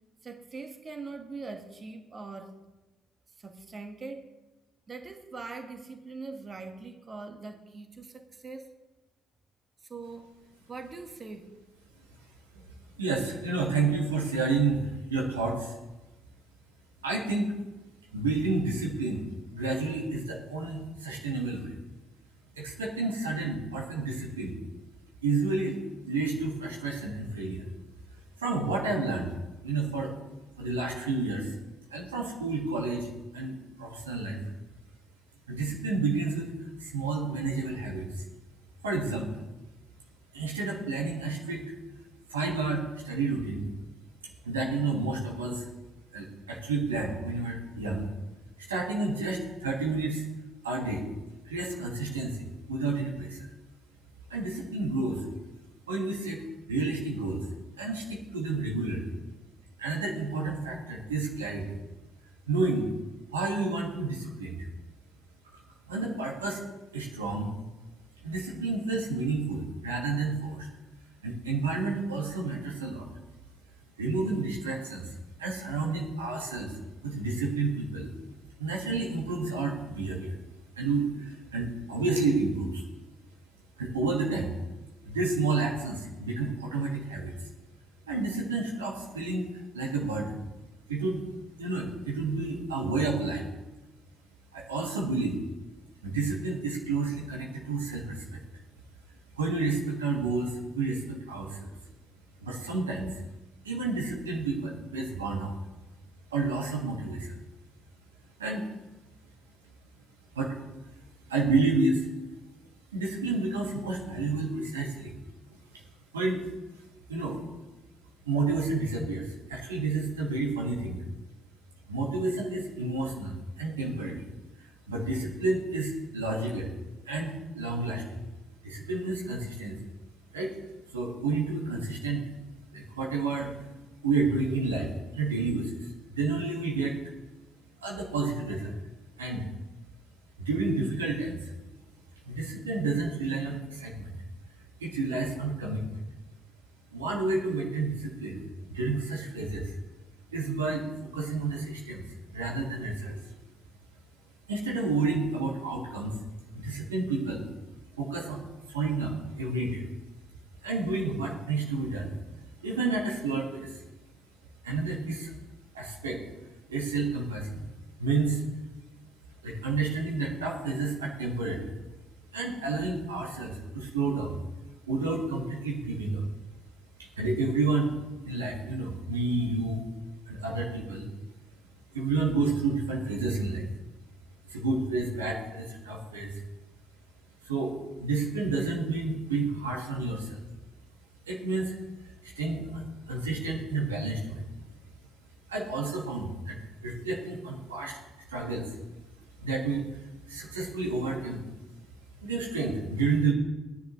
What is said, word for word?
Success cannot be achieved or substanted. That is why discipline is rightly called the key to success. So, what do you say? Yes, you know, thank you for sharing your thoughts. I think building discipline gradually is the only sustainable way. Expecting sudden perfect discipline usually leads to frustration and failure. From what I've learned, you know, for, for the last few years, and from school, college, and professional life, discipline begins with small manageable habits. For example, instead of planning a strict five-hour study routine that you know most of us uh, actually plan when we were young, starting with just thirty minutes a day creates consistency without any pressure. And discipline grows when we set realistic goals and stick to them regularly. Another important factor is clarity, knowing why we want to discipline. When the purpose is strong, discipline feels meaningful rather than forced. And environment also matters a lot. Removing distractions and surrounding ourselves with disciplined people naturally improves our behavior and, and obviously it improves. And over the time, these small actions become automatic habits. And discipline stops feeling like a burden. It would, you know, it would be a way of life. I also believe discipline is closely connected to self-respect. When we respect our goals, we respect ourselves. But sometimes, even disciplined people face burnout or loss of motivation. And what I believe is discipline becomes most valuable precisely when you know motivation disappears. Actually, this is the very funny thing. Motivation is emotional and temporary, but discipline is logical and long lasting. Discipline is consistency, right? So we need to be consistent, like whatever we are doing in life on a daily basis. Then only we get other positive result. And during difficult times, discipline doesn't rely on excitement, it relies on commitment. One way to maintain discipline during such phases is by focusing on the systems rather than results. Instead of worrying about outcomes, disciplined people focus on showing up every day and doing what needs to be done, even at a slower pace. Another key aspect is self-compassion, means like understanding that tough phases are temporary and allowing ourselves to slow down without completely giving up. And everyone in life, you know, me, you, and other people, everyone goes through different phases in life. It's a good phase, bad phase, tough phase. So discipline doesn't mean being harsh on yourself. It means staying consistent in a balanced way. I've also found that reflecting on past struggles that we successfully overcame gives strength during the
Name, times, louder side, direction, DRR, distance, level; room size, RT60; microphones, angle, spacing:
voice 1, 0.2-2.5 3.4-4.3 4.9-8.7 9.8-10.3 10.7-11.5, right 3 dB, 40° right, 6 dB, 1.4 m, -42 dB
voice 2, 13.0-15.8 17.0-17.5 18.1-19.2 19.5-21.7 22.6-24.5 25.2-25.8 26.0-27.6 28.4-29.3 29.6-30.1 30.6-31.5 31.9-34.4 35.5-36.5 36.8-38.2 38.8-39.4 40.3-41.6 42.3-43.6 44.4-45.7 46.1-48.1 48.6-50.2 50.6-51.0 51.4-53.5 54.3-55.2 55.9-56.4 56.7-57.4 57.8-59.1 59.8-61.8 62.5-62.9 63.3-64.6 65.5-65.6 65.9-66.6 66.9-67.5 68.2-70.7 71.2-73.1 74.0-78.1 78.6-80.3 80.7-82.8 83.8-84.5 85.0-87.5 88.1-90.4 90.9-91.2 91.6-93.4 94.5-95.4 96.0-98.4 99.4-101.7 102.4-103.2 103.6-105.6 106.3-107.3 108.4-108.6 110.3-110.6 111.3-112.1 112.9-115.1 115.5-115.8 116.1-116.4 117.1-117.4 118.2-121.0 121.9-124.3 124.6-126.7 127.0-128.2 128.6-129.8 130.3-130.5 130.9-132.3 132.7-133.7 134.0-137.0 137.8-138.8 139.2-139.5 140.4-141.5 142.2-144.2 144.8-146.0 146.9-149.8 150.3-152.0 152.3-153.2 154.5-156.1 156.5-157.5 158.0-158.4 158.7-159.8 160.6-162.1 162.6-163.8 164.6-165.3 165.7-166.2 166.7-167.7 168.0-168.4 169.4-171.7 172.3-174.4 174.9-176.2 177.0-179.8 180.3-181.1 181.9-183.7 184.4-186.4 187.4-190.4 191.3-191.7 192.2-194.4 195.5-198.0 198.3-198.8 199.4-201.4 202.2-203.3, right 3 dB, 90° right, -1 dB, 1.5 m, -30 dB
17.0 x 10.5 x 3.1 m, 1.1 s
hypercardioid pair, 45°, 0 cm